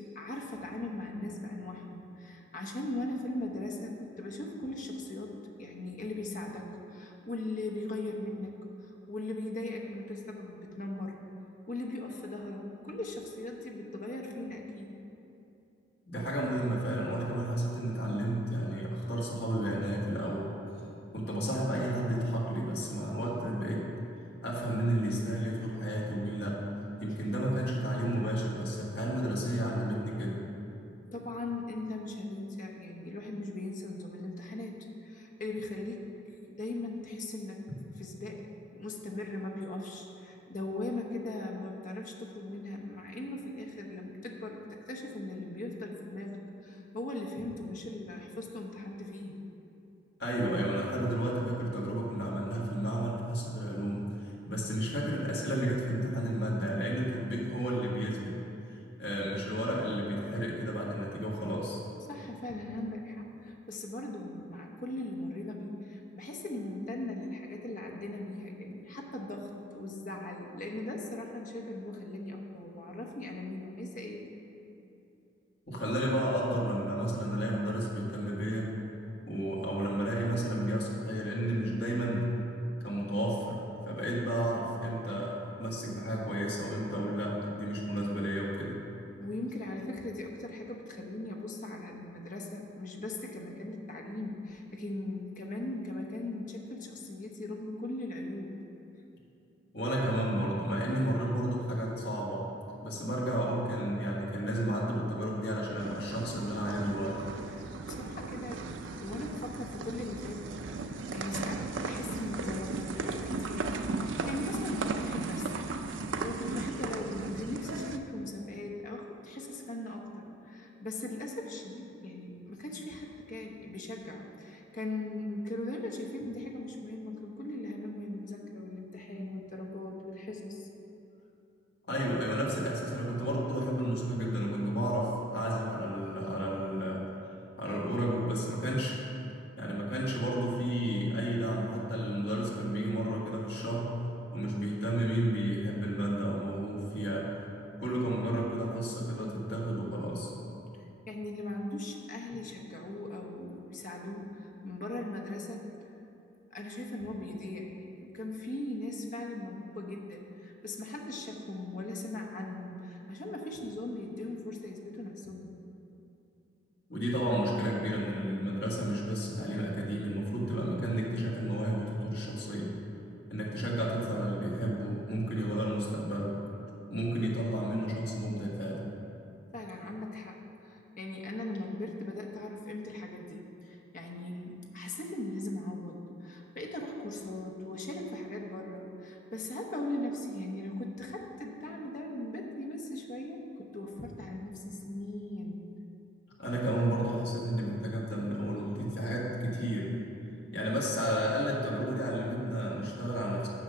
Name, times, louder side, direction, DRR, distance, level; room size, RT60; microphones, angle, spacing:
voice 1, 0.1-11.2 11.7-14.9 31.0-36.1 36.5-37.6 38.0-49.4 62.1-74.3 89.2-98.5 107.5-108.7 109.0-110.5 110.8-115.5 115.9-130.7 151.1-155.9 156.5-165.5 179.5-180.4 180.6-195.6, left 2 dB, 40° left, 1 dB, 0.9 m, -39 dB
voice 2, 16.1-20.5 21.1-23.9 24.4-26.7 27.0-30.4 50.2-58.4 59.0-61.8 75.7-78.7 79.3-82.3 82.8-83.6 83.8-88.8 99.7-102.5 102.8-107.3 131.9-137.0 137.6-139.0 139.6-144.0 144.3-147.3 147.8-150.3 166.9-172.7 173.3-176.4 176.9-178.9 196.4-199.9 200.5-203.5, right 1 dB, 55° left, -5 dB, 1.6 m, -32 dB
sound 1, 105.8-118.0, right 3 dB, 75° right, 0.5 m, -36 dB
6.9 x 6.1 x 6.5 m, 2.8 s
head